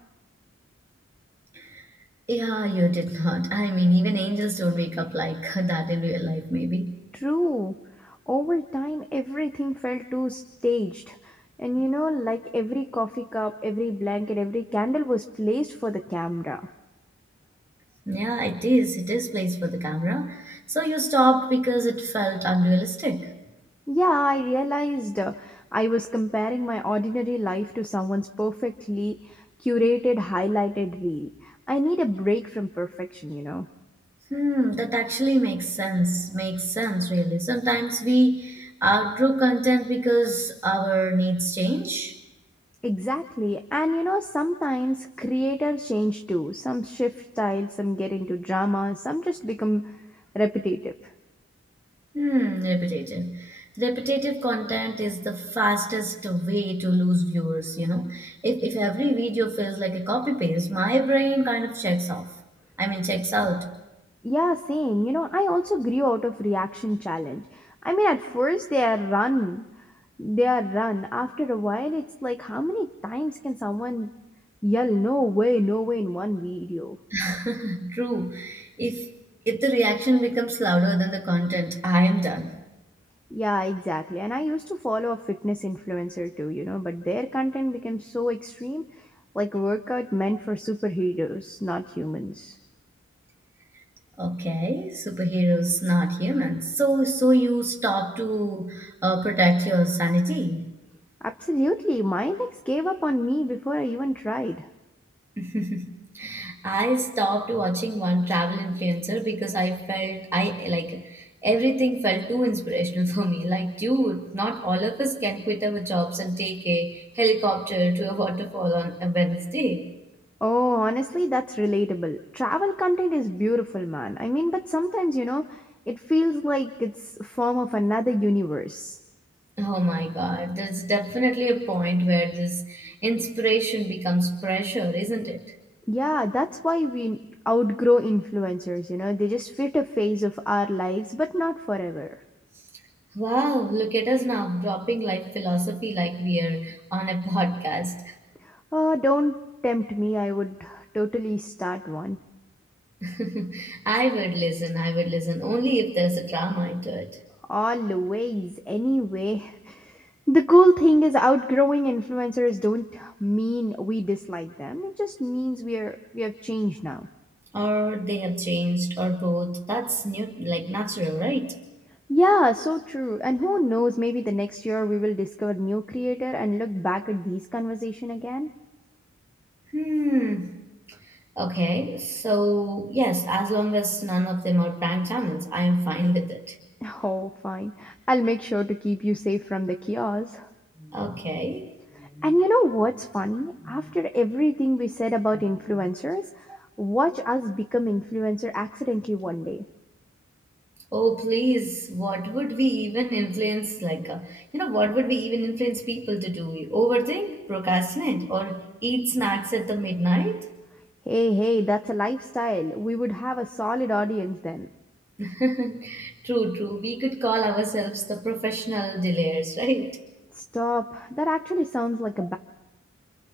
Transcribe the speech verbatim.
Yeah, you did not. I mean, even angels don't wake up like that in real life, maybe. True. Over time, everything felt too staged. And you know, like every coffee cup, every blanket, every candle was placed for the camera. Yeah, it is. It is placed for the camera. So you stopped because it felt unrealistic. Yeah, I realized uh, I was comparing my ordinary life to someone's perfectly curated, highlighted reel. I need a break from perfection, you know. Hmm, that actually makes sense. Makes sense, really. Sometimes we outgrow content because our needs change. Exactly. And you know, sometimes creators change too. Some shift styles, some get into drama, some just become repetitive. Hmm, repetitive. Repetitive content is the fastest way to lose viewers, you know. If, if every video feels like a copy paste, my brain kind of checks off. I mean, checks out. Yeah, same. You know, I also grew out of reaction challenge. I mean, at first they are run, they are run. After a while, it's like how many times can someone yell "no way, no way" in one video? True. If if the reaction becomes louder than the content, I am done. Yeah, exactly. And I used to follow a fitness influencer too, you know, but their content became so extreme, like workout meant for superheroes, not humans. Okay, superheroes, not humans. So so you stop to uh, protect your sanity. Absolutely. My ex gave up on me before I even tried. I stopped watching one travel influencer because I felt I like everything felt too inspirational for me. Like, dude, not all of us can quit our jobs and take a helicopter to a waterfall on a Wednesday. Oh, honestly, that's relatable. Travel content is beautiful, man. I mean, but sometimes, you know, it feels like it's a form of another universe. Oh my God, there's definitely a point where this inspiration becomes pressure, isn't it? Yeah, that's why we outgrow influencers, you know, they just fit a phase of our lives, but not forever. Wow, look at us now, dropping life philosophy like we're on a podcast. Oh, don't tempt me, I would totally start one. I would listen, I would listen, only if there's a drama into it. Always, anyway. The cool thing is outgrowing influencers don't mean we dislike them. It just means we are we have changed now. Or they have changed, or both. That's new, like natural, right? Yeah, so true. And who knows, maybe the next year we will discover new creator and look back at these conversation again. Hmm. Okay, so yes, as long as none of them are prank channels, I am fine with it. Oh, fine. I'll make sure to keep you safe from the chaos. Okay. And you know what's funny? After everything we said about influencers, watch us become influencer accidentally one day. Oh, please, what would we even influence, like, uh, you know, what would we even influence people to do? Overthink, procrastinate, or eat snacks at the midnight? Hey, hey, that's a lifestyle. We would have a solid audience then. True, true. We could call ourselves the professional delayers, right? Stop. That actually sounds like a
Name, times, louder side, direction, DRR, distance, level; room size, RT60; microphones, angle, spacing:
voice 1, 2.3-7.0 18.1-23.3 34.3-42.1 52.1-62.3 62.8-63.7 77.1-79.1 79.5-82.5 94.2-100.7 105.4-119.9 129.6-135.5 143.1-148.2 153.0-157.1 167.5-171.6 179.7-180.6 181.1-186.6 190.9-191.7 200.9-210.5 215.2-219.9 222.2-222.3, right 1 dB, 10° right, 1 dB, 2.2 m, -25 dB
voice 2, 7.1-16.6 23.9-33.7 42.8-50.0 50.3-51.0 64.2-69.7 70.2-74.1 74.6-77.0 83.3-89.1 89.3-92.6 101.2-104.7 120.4-129.0 135.9-137.2 137.5-142.2 148.4-152.2 157.5-167.1 172.1-178.5 186.8-190.5 190.8-191.0 192.0-196.5 196.8-199.6 211.1-214.7 220.3-222.4, left 1 dB, 5° left, 7 dB, 0.7 m, -25 dB
29.5 x 27.0 x 4.3 m, 0.95 s
head